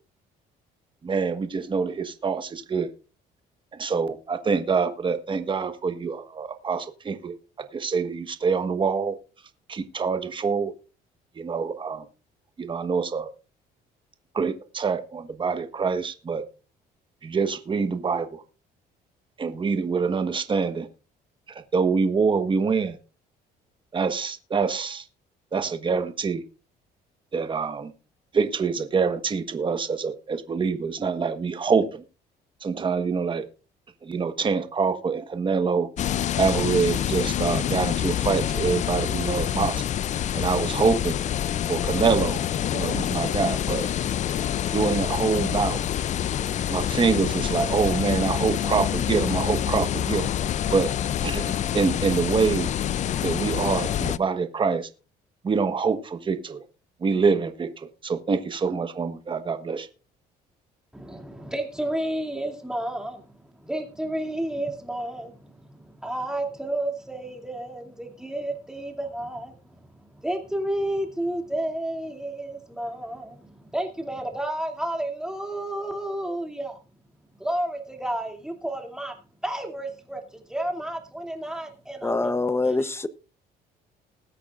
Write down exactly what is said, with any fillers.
man, we just know that his thoughts is good. And so I thank God for that. Thank God for you, uh, Apostle Pinkley. I just say that you stay on the wall, keep charging forward. You know, um, you know, I know it's a great attack on the body of Christ, but you just read the Bible and read it with an understanding. Though we war, we win. That's that's that's a guarantee that um, victory is a guarantee to us as a as believers. It's not like we hoping. Sometimes, you know, like you know, Terrence Crawford and Canelo Alvarez just uh, got into a fight for everybody, you know, boxing. And I was hoping for Canelo, you know, my guy, but during that whole bout, my fingers was like, oh man, I hope Crawford get him, I hope Crawford get him. But in, in the way that we are in the body of Christ, we don't hope for victory. We live in victory. So thank you so much, woman of God. God bless you. Victory is mine. Victory is mine. I told Satan to get thee behind. Victory today is mine. Thank you, man of God. Hallelujah. Glory to God. You quoted my favorite scripture, Jeremiah twenty-nine and eleven. Oh, what is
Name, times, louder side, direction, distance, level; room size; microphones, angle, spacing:
voice 1, 1.0-2.9 3.7-7.3 7.7-9.1 9.7-10.7 11.4-12.0 12.6-13.3 14.3-16.4 17.2-18.4 19.4-20.9 21.5-23.0 23.9-25.0 25.5-26.4 27.3-27.9 28.3-32.0 32.6-33.4 34.0-35.9 36.4-39.8 40.3-41.2 41.7-42.4 42.7-43.9 44.7-45.8 46.7-50.3 50.7-50.9 51.2-52.7 53.2-54.9 55.4-56.6 57.0-59.9, right 5 dB, 30° right, 1.3 m, -25 dB
Thunder Frogs Dog, 36.0-54.2, left 10 dB, 45° left, 0.5 m, -27 dB
voice 2, 60.9-76.8 77.4-79.2 79.4-82.2, right 1 dB, 5° right, 2.6 m, -31 dB
voice 3, 82.0-83.1, left 3 dB, 15° left, 0.9 m, -24 dB
20.5 x 8.5 x 2.5 m
cardioid pair, 110°, 17 cm